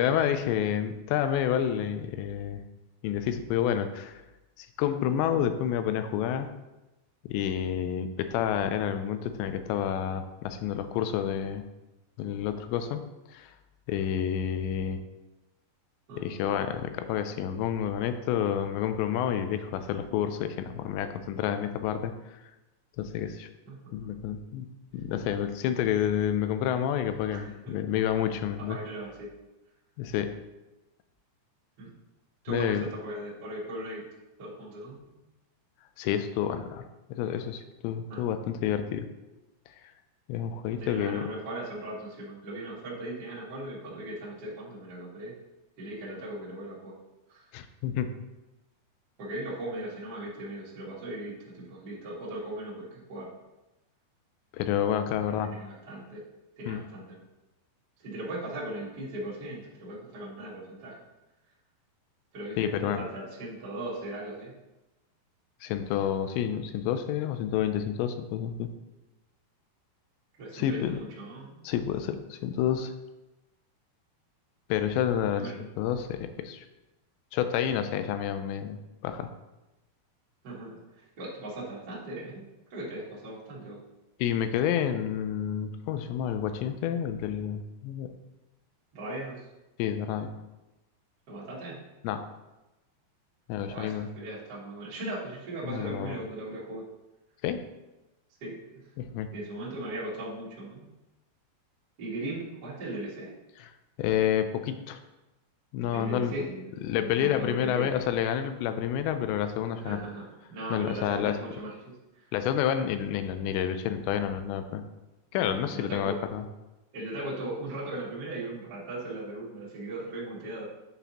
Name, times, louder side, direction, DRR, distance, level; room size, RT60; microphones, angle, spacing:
voice 1, 0.0-2.6 3.0-4.2 4.6-6.5 7.2-11.6 12.2-13.1 13.3-13.5 13.9-15.0 16.2-22.1 23.0-23.5 23.9-24.7 24.9-28.8 30.0-30.3 32.5-32.8 36.0-39.1 40.3-41.2 47.5-48.1 54.5-55.5 56.7-56.8 62.6-63.0 65.6-68.7 70.5-71.0 71.6-72.9 74.7-76.7 77.3-79.3 84.2-88.1 89.8-90.3 92.0-92.3 93.5-94.1 95.6-96.2 97.4-97.6 99.0-99.3 103.6-103.7 104.0-105.0 105.7-106.3 106.8-110.0 110.7-111.4 112.3-114.8 115.3-116.5, left 9 dB, 90° left, 9 dB, 2.8 m, -29 dB
voice 2, 23.6-24.1 27.3-27.7 28.6-29.3 31.8-31.9 32.4-34.0 34.4-35.0 38.1-38.2 40.7-45.3 45.8-46.9 47.3-47.5 49.2-53.3 55.2-56.2 56.6-57.2 58.0-61.0 62.3-64.5 70.4-71.6 75.4-75.6 80.4-82.4 82.7-83.8 88.9-89.4 91.3-91.8 93.6-96.8 98.4-98.6 99.3-100.9 102.0-103.3 105.9-108.0 109.8-112.3 115.7-116.2 116.9-120.6, right 1 dB, 75° right, -7 dB, 0.9 m, -38 dB
9.0 x 4.0 x 2.9 m, 1.0 s
omnidirectional pair, 5.0 m